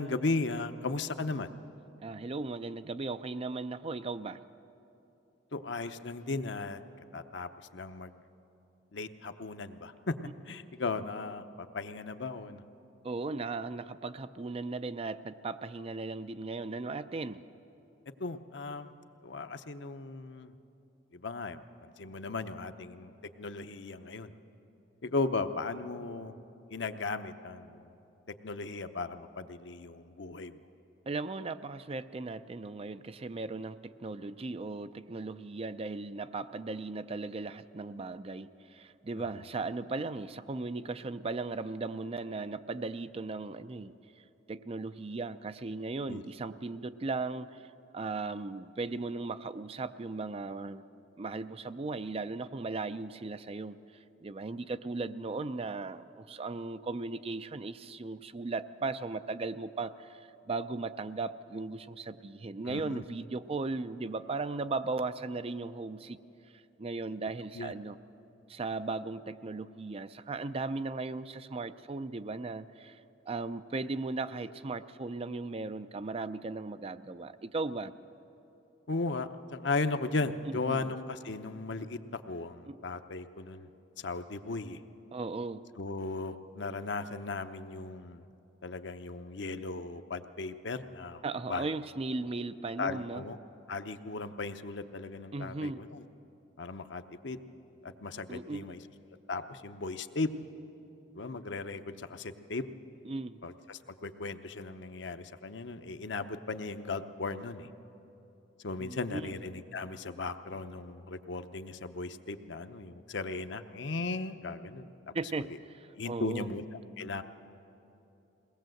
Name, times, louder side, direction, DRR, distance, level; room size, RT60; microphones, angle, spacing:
voice 1, 0.0-1.5 5.5-6.8 7.1-8.2 8.9-10.1 10.5-12.6 18.2-18.9 19.2-20.5 21.1-23.1 23.4-24.3 25.0-26.4 26.7-27.9 28.4-30.6 39.2-39.3 46.1-46.2 62.6-63.0 67.5-67.7 78.9-83.7 84.0-84.8 85.8-88.2 88.6-91.2 91.5-91.7 92.8-93.4 93.7-96.0 96.6-97.4 97.8-98.8 99.3-100.3 101.1-102.6 103.4-107.7 108.6-114.9 116.0-116.6 117.0-117.2, left 3 dB, 70° left, 9 dB, 0.8 m, -36 dB
voice 2, 2.0-4.4 13.0-17.4 31.1-43.9 44.5-47.6 47.9-50.8 51.2-53.8 54.2-66.2 66.8-68.0 68.5-73.0 73.3-77.9 80.7-80.9 82.7-82.8 85.1-85.7 91.2-93.2 95.3-95.8 98.3-98.8 103.0-103.4 108.8-109.3 115.1-116.5, right 3 dB, 35° right, 12 dB, 0.5 m, -37 dB
22.0 x 18.5 x 7.8 m, 2.8 s
head